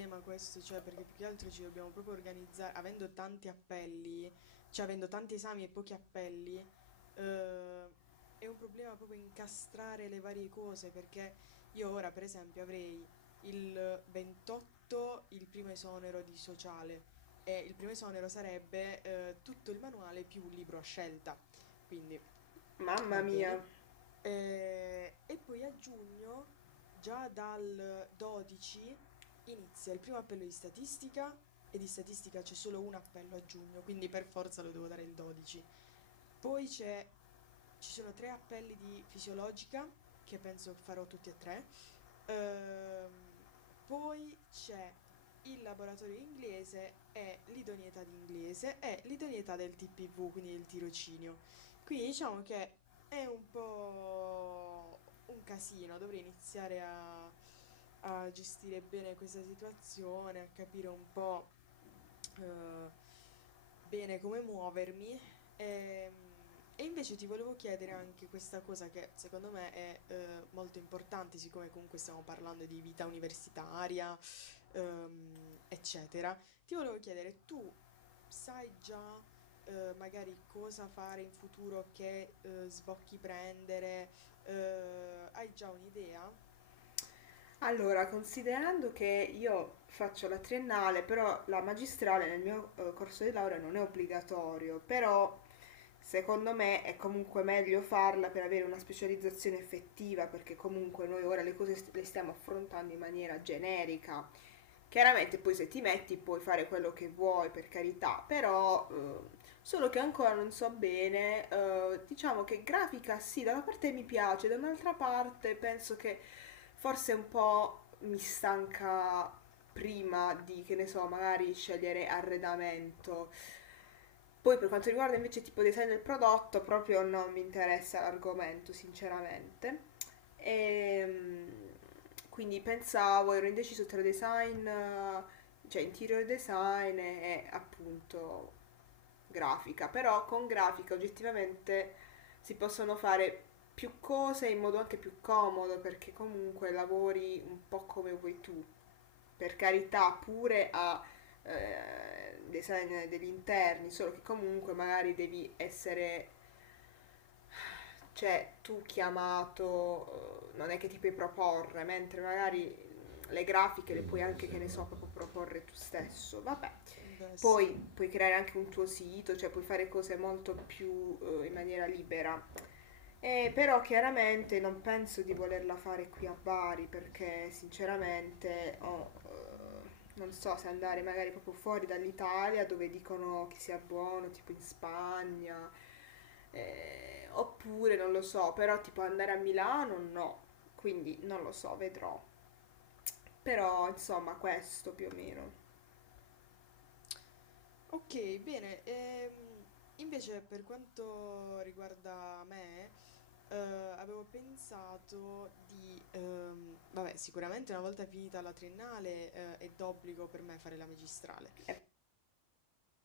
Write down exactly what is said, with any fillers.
Ma questo, cioè, perché più che altro ci dobbiamo proprio organizzare, avendo tanti appelli, cioè avendo tanti esami e pochi appelli, eh, è un problema proprio incastrare le varie cose, perché io ora per esempio avrei il ventotto il primo esonero di sociale e il primo esonero sarebbe eh, tutto il manuale più un libro a scelta, quindi Mamma va bene. mia. Eh, e poi a giugno, già dal dodici, inizia il primo appello di statistica e di statistica c'è solo un appello a giugno, quindi per forza lo devo dare il dodici. Poi c'è, ci sono tre appelli di fisiologica che penso farò tutti e tre. Ehm, poi c'è il laboratorio inglese e l'idoneità di inglese e l'idoneità del T P V, quindi del tirocinio. Quindi diciamo che è un po' un casino, dovrei iniziare a, a gestire bene questa situazione, a capire un po' eh, bene come muovermi. E, e invece ti volevo chiedere anche questa cosa che secondo me è eh, molto importante, siccome comunque stiamo parlando di vita universitaria, ehm, eccetera. Ti volevo chiedere, tu sai già eh, magari cosa fare in futuro, che eh, sbocchi prendere, eh, hai già un'idea? Allora, considerando che io faccio la triennale, però la magistrale nel mio eh, corso di laurea non è obbligatorio, però secondo me è comunque meglio farla per avere una specializzazione effettiva, perché comunque noi ora le cose st- le stiamo affrontando in maniera generica. Chiaramente poi se ti metti puoi fare quello che vuoi, per carità, però eh, solo che ancora non so bene, eh, diciamo che grafica sì, da una parte mi piace, da un'altra parte penso che forse un po' mi stanca prima di, che ne so, magari scegliere arredamento. Poi per quanto riguarda invece tipo design del prodotto, proprio non mi interessa l'argomento, sinceramente. E quindi pensavo, ero indeciso tra design, cioè interior design e, e appunto grafica. Però con grafica oggettivamente si possono fare più cose in modo anche più comodo, perché comunque lavori un po' come vuoi tu. Per carità, pure a eh, design degli interni, solo che comunque magari devi essere, cioè tu chiamato, eh, non è che ti puoi proporre, mentre magari le grafiche le puoi anche, che ne so, proprio proporre tu stesso. Vabbè, Beh, poi sì. puoi creare anche un tuo sito, cioè puoi fare cose molto più eh, in maniera libera. Eh, però chiaramente non penso di volerla fare qui a Bari, perché sinceramente oh, eh, non so se andare magari proprio fuori dall'Italia, dove dicono che sia buono, tipo in Spagna, eh, oppure non lo so, però tipo andare a Milano no, quindi non lo so, vedrò. Però insomma questo più o meno. Ok, bene. Ehm, invece per quanto riguarda me, eh, avevo pensato di, ehm, vabbè, sicuramente una volta finita la triennale, eh, è d'obbligo per me fare la magistrale. Eh,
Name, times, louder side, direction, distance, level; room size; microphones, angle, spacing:
voice 1, 0.0-6.7 7.2-7.9 8.4-13.1 13.4-14.6 14.9-17.0 17.5-22.2 23.1-23.6 24.2-26.5 26.9-29.0 29.5-31.4 31.7-36.0 36.4-37.0 37.8-39.9 40.3-42.0 42.3-43.4 43.9-44.9 45.4-52.7 53.1-55.0 55.3-61.5 62.4-63.5 63.9-77.7 78.3-79.2 79.7-86.4 162.4-162.7 167.0-167.8 177.2-177.3 197.1-197.3 197.9-199.6 200.0-203.2 203.5-211.8, left 8 dB, 50° left, 1.0 m, -46 dB
voice 2, 22.8-23.6 87.6-89.7 89.9-95.4 96.1-104.3 104.9-109.2 109.7-116.5 116.8-119.3 119.8-123.6 124.4-129.8 130.4-131.7 132.3-135.3 135.7-138.5 139.3-141.9 142.5-143.4 143.8-148.6 149.4-151.1 151.5-156.2 157.5-164.9 165.2-166.7 167.4-172.4 173.2-179.9 180.2-185.7 186.5-190.4 190.8-192.2 193.5-195.5 211.7-211.8, left 10 dB, 85° left, 1.1 m, -36 dB
sound 1, 163.1-181.2, right 2 dB, 10° right, 3.5 m, -53 dB
10.5 x 4.7 x 7.0 m
omnidirectional pair, 1.3 m